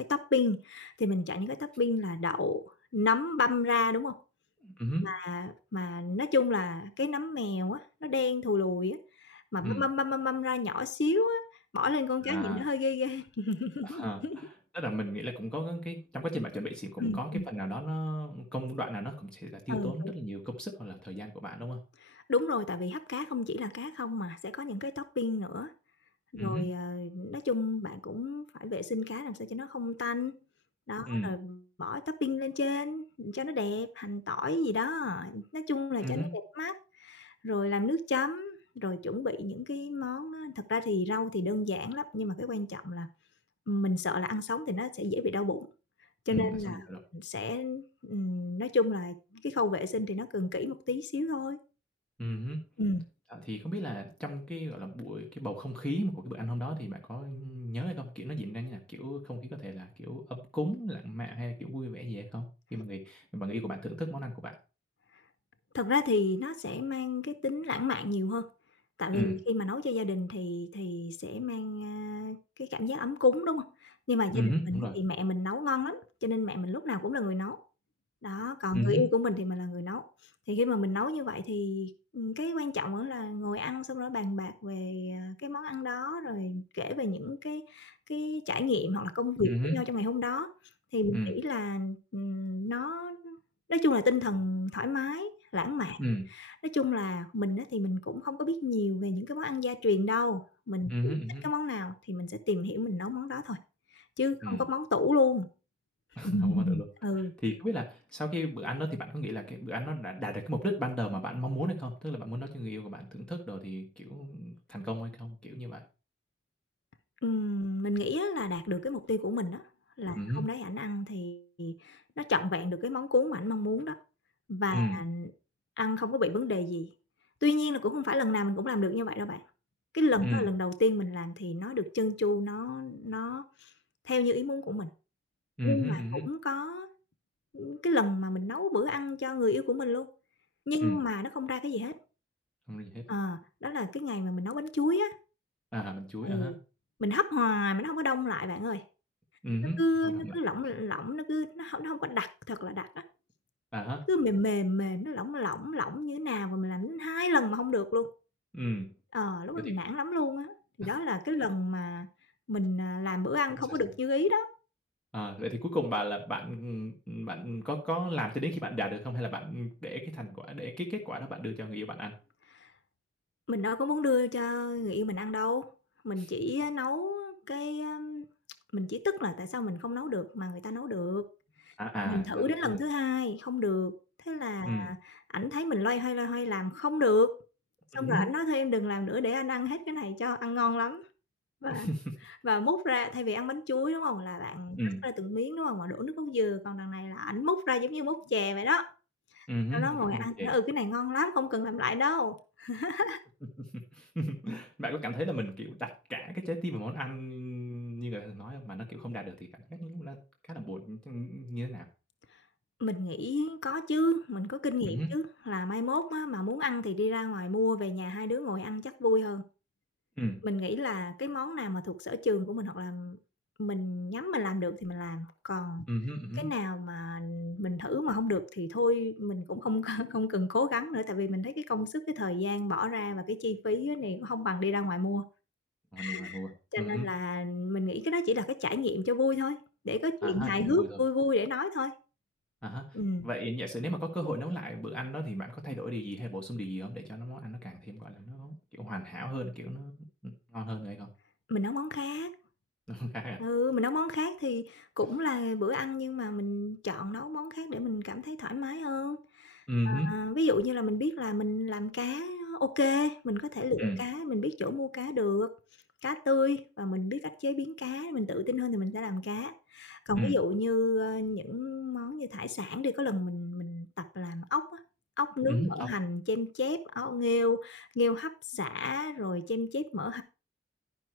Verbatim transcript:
Topping thì mình chọn những cái topping là đậu, nấm băm ra, đúng hông? Ừm hứm. Mà mà nói chung là cái nấm mèo á, nó đen thùi lùi á, mà băm, Ừm. băm, băm, băm, băm ra nhỏ xíu á, bỏ lên con cá nhìn nó À. hơi ghê ghê. Ờ, tức là mình nghĩ là cũng có cái trong quá trình bạn chuẩn bị xỉu cũng Ừm, có cái ừm. phần nào đó nó công đoạn nào nó cũng sẽ là tiêu Ừ, tốn rất đúng. là nhiều công sức hoặc là thời gian của bạn, đúng không? Đúng rồi, tại vì hấp cá không chỉ là cá không mà, sẽ có những cái topping nữa. Ừm Rồi, hứm. ờ, nói chung bạn cũng phải vệ sinh cá làm sao cho nó không tanh, đó, rồi Ừm. bỏ topping lên trên cho nó đẹp, hành, tỏi gì đó, nói chung là Ừm cho nó hứm. đẹp mắt. Rồi làm nước chấm, rồi chuẩn bị những cái món á thật ra thì rau thì đơn giản lắm, nhưng mà cái quan trọng là, ừm, mình sợ là ăn sống thì nó sẽ dễ bị đau bụng, cho Ừm, nên ăn là xong rồi rồi. mình sẽ ừm, nói chung là cái khâu vệ sinh thì nó cần kỹ một tí xíu thôi. Ừm hứm. Ừm. Ờ, thì không biết là trong cái, gọi là, buổi cái bầu không khí của cái bữa ăn hôm đó thì bạn có nhớ hay không? Kiểu, nó diễn ra như nào? Kiểu, không khí có thể là, kiểu, ấm cúng, lãng mạn hay là, kiểu, vui vẻ gì hay không? Khi mà người mà người yêu của bạn thưởng thức món ăn của bạn. Thật ra thì nó sẽ mang cái tính lãng mạn nhiều hơn, tại vì Ừm. khi mà nấu cho gia đình thì thì sẽ mang, a, cái cảm giác ấm cúng, đúng hông? Nhưng mà gia Ừm đình hứm, mình đúng á rồi. thì mẹ mình nấu ngon lắm, cho nên mẹ mình lúc nào cũng là người nấu. Đó, còn Ừm người yêu hứm. của mình thì mình là người nấu. Thì khi mà mình nấu như vậy thì, ừm, cái quan trọng vẫn là ngồi ăn xong đó bàn bạc về, à, cái món ăn đó, rồi kể về những cái cái trải nghiệm hoặc là công việc Ừm của nhau hứm. trong ngày hôm đó. Thì mình Ừm. nghĩ là, ừm, nó nói chung là tinh thần thoải mái, lãng mạn. Ừm. Nói chung là mình á thì mình cũng không có biết nhiều về những cái món ăn gia truyền đâu, mình Ừm chỉ hứm, ừm thích cái hứm. món nào thì mình sẽ tìm hiểu mình nấu món đó thôi, chứ không có Ừm. món tủ luôn. Hông có tủ luôn. Ừ. Thì không biết là sau khi bữa ăn đó thì bạn có nghĩ là cái bữa ăn nó đã đạt được cái mục đích ban đầu mà bạn mong muốn hay không? Tức là bạn muốn nấu cho người yêu của bạn thưởng thức đồ thì, kiểu, thành công hay không? Kiểu như vậy. Ừm, mình nghĩ á là đạt được cái mục tiêu của mình á, là Ừm hôm hứm. đấy ảnh ăn thì nó trọn vẹn được cái món cuốn mà ảnh mong muốn đó, và Ừm. ăn không có bị vấn đề gì. Tuy nhiên là cũng hông phải lần nào mình cũng làm được như vậy đâu bạn. Cái lần đó là Ừm. lần đầu tiên mình làm thì nó được trơn tru, nó nó theo như ý muốn của mình. Ừm Nhưng hứm, mà ừm hứm. cũng có, ưm, cái lần mà mình nấu bữa ăn cho người yêu của mình luôn, Ừm. nhưng mà nó không ra cái gì hết. Hông ra gì hết. Ờ, đó là cái ngày mà mình nấu bánh chuối á. À, bánh chuối, à Ừ, há. mình hấp hoài mà nó hông có đông lại bạn ơi. Ừm Nó hứm, cứ nó cứ lỏng lỏng, nó cứ nó hông nó hông có đặc, thật là đặc á. À há. Cứ mềm mềm mềm, nó lỏng lỏng lỏng như thế nào mà mình làm đến hai lần mà hông được luôn. Ừm. Ờ, lúc đó Vậy mình thì nản lắm luôn á. Thì đó là cái lần mà mình, à, làm bữa ăn Bạn không có được như ý đó. Ờ, vậy thì cuối cùng bà là bạn, ừm, ừm, bạn có có làm cho đến khi bạn đạt được không? Hay là bạn, ừm, để cái thành quả để cái kết quả đó bạn đưa cho người yêu bạn ăn? Mình đâu có muốn đưa cho người yêu mình ăn đâu, mình chỉ, a, nấu cái, a mình chỉ tức là tại sao mình không nấu được mà người ta nấu được. À, Mình à, là thử đến lần thứ hai, không được, thế là Ừm. ảnh thấy mình loay hoay, loay hoay làm không được, Ừm xong rồi ảnh hứm. nói thôi em đừng làm nữa để anh ăn hết cái này cho, ăn ngon lắm. Và và múc ra thay vì ăn bánh chuối, đúng hông? Là bạn cắt Ừm. ra từng miếng, đúng hông? Mà đổ nước cốt dừa, còn đằng này là ảnh múc ra giống như múc chè vậy đó. Ừm Sau đó hứm, ngồi ăn, nói: "Ừ, cái này ngon lắm, không cần làm lại đâu." Bạn có cảm thấy là mình, kiểu, đặt cả cái trái tim vào món ăn như người ta thường nói hông? Mà nó, kiểu, không đạt được thì cảm giác nó nó khá là buồn, ch như thế nào? Mình nghĩ có chứ, mình có kinh Ừm nghiệm hứm. chứ, là mai mốt á mà muốn ăn thì đi ra ngoài mua về nhà hai đứa ngồi ăn chắc vui hơn. Ừm. Mình nghĩ là cái món nào mà thuộc sở trường của mình hoặc là mình nhắm mình làm được thì mình làm, còn Ừm hứm, ừm cái hứm. nào mà mình thử mà hông được thì thôi mình cũng không có không cần cố gắng nữa, tại vì mình thấy cái công sức, cái thời gian bỏ ra và cái chi phí á này cũng hông bằng đi ra ngoài mua. À, đi ngoài mua, Cho ừm nên hứm. là mình nghĩ cái đó chỉ là cái trải nghiệm cho vui thôi, để có À chuyện ha, hài chỉ là hước vui thôi. vui vui để nói thôi. À há. Ừm. Vậy giả sử nếu mà có cơ hội nấu lại bữa ăn đó thì bạn có thay đổi điều gì hay bổ sung điều gì hông để cho nó món ăn nó càng thêm, gọi là, nó, kiểu, hoàn hảo hơn, kiểu, nó, ừm, ngon hơn được hay không? Mình nấu món khác. Khác à? Ừ, mình nấu món khác thì cũng là bữa ăn nhưng mà mình chọn nấu món khác để mình cảm thấy thoải mái hơn. Ừm hứm. Ờ, ví dụ như là mình biết là mình làm cá ô kê, mình có thể lựa Ừm. cá, mình biết chỗ mua cá được, cá tươi và mình biết cách chế biến cá, mình tự tin hơn thì mình sẽ làm cá. Còn ví Ừm. dụ như, ơ, những món như hải sản đi, có lần mình mình tập làm ốc á, ốc nướng Ừm hứm, mỡ ốc. hành, chem chép, ốc nghêu, nghêu hấp xả rồi chem chép mỡ hành.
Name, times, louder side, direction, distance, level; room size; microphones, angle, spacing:
voice 1, 0.0-2.6 2.9-4.2 5.0-9.0 9.3-11.4 11.7-14.4 17.0-17.5 19.7-20.1 22.3-25.7 26.3-30.3 30.9-36.7 37.0-43.1 43.7-45.7 46.3-46.8 47.1-51.6 52.8-53.0 65.7-68.5 69.0-77.6 78.2-80.0 80.5-90.5 90.9-93.4 93.7-96.0 96.6-101.1 101.4-103.6 104.2-105.5 106.2-107.3 117.2-119.6 120.0-124.0 124.5-125.3 125.8-126.9 127.4-129.4 129.9-133.4 134.1-134.9 135.6-136.9 137.5-140.1 140.7-142.0 143.1-145.1 146.2-146.6 147.0-148.8 149.8-152.9 154.1-158.1 159.1-162.1 162.5-164.5 173.5-175.7 176.0-178.2 178.7-181.2 182.0-183.9 184.3-185.0 185.3-187.4 187.9-191.0 191.6-191.9 192.4-194.8 195.0-198.9 199.4-199.5 199.7-203.2 212.8-219.4 220.4-223.2 223.6-225.8 226.4-235.2 236.0-236.4 236.7-239.6 239.8-241.9 242.9-243.3 251.5-252.3 253.4-259.6 259.9-265.5 266.0-273.9 274.1-274.8 275.2-280.2, left 3 dB, 75° left, 0.7 m, -31 dB
voice 2, 4.6-5.1 9.6-9.8 12.2-12.6 13.8-21.8 26.4-26.7 31.1-31.3 36.0-36.3 46.3-47.0 52.2-52.6 53.3-64.6 69.1-69.4 74.3-74.9 78.7-79.1 89.4-89.8 91.1-91.3 96.0-96.2 100.9-101.5 104.4-104.6 106.2-106.9 107.4-115.8 120.1-120.4 124.7-125.0 130.2-130.5 135.6-136.2 140.8-141.0 142.7-143.0 145.7-146.5 149.4-150.3 153.7-154.0 158.5-158.9 159.5-159.7 160.8-160.9 163.6-163.8 165.1-172.2 176.2-176.3 181.8-182.8 184.6-184.9 187.9-188.3 191.6-192.1 194.8-195.0 199.5-200.5 203.6-210.2 210.5-211.9 214.9-215.1 220.2-220.4 225.9-226.5 235.9-237.1 240.2-241.0 242.6-249.9 250.2-251.1 252.9-253.4 259.7-260.1 263.8-264.0 270.2-270.4 275.5-275.9, equal, 5° left, 1.4 m, -35 dB
11.0 x 5.5 x 4.5 m
head